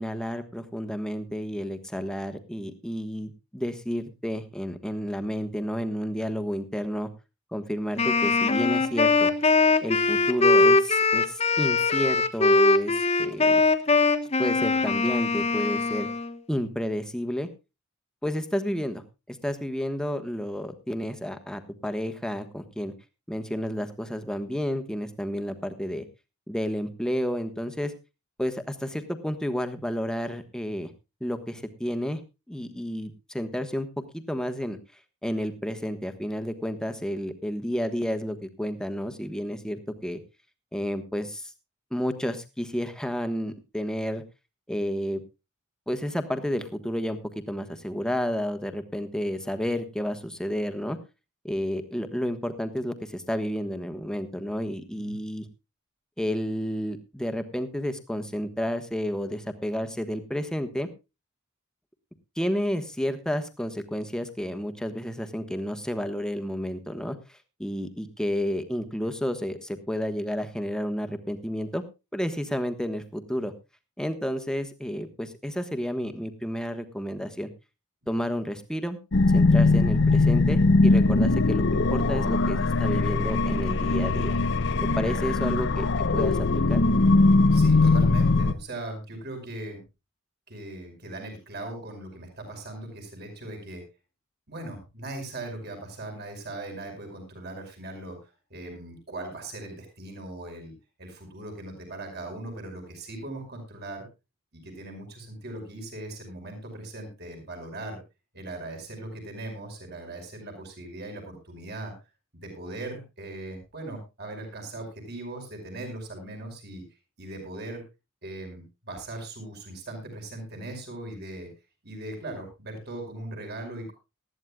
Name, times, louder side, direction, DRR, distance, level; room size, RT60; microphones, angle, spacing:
voice 1, 0.0-7.1 7.5-9.3 9.8-13.6 14.4-16.1 16.5-17.5 18.2-19.0 19.3-22.9 23.3-26.1 26.5-27.9 28.4-30.9 31.2-32.2 32.5-34.8 35.2-40.2 40.7-41.5 41.9-44.2 44.7-45.2 45.9-51.0 51.4-55.5 56.2-60.9 62.4-71.8 72.1-73.5 74.0-77.5 78.1-79.0 79.3-84.4 84.8-86.8, equal, 5° left, 8 dB, 1.3 m, -31 dB
Wind instrument woodwind instrument, 8.0-16.4, left 3 dB, 30° left, 1.2 m, -22 dB
sound 1, 79.1-88.5, left 3 dB, 55° left, 0.8 m, -21 dB
voice 2, 85.0-85.3 87.5-89.8 90.5-93.8 94.5-100.7 101.0-104.1 104.5-108.0 108.3-111.9 112.3-116.8 117.2-117.8 118.2-121.5 121.8-123.9, right 2 dB, 50° right, 4 dB, 5.2 m, -39 dB
19.0 x 13.5 x 2.3 m, 0.27 s
head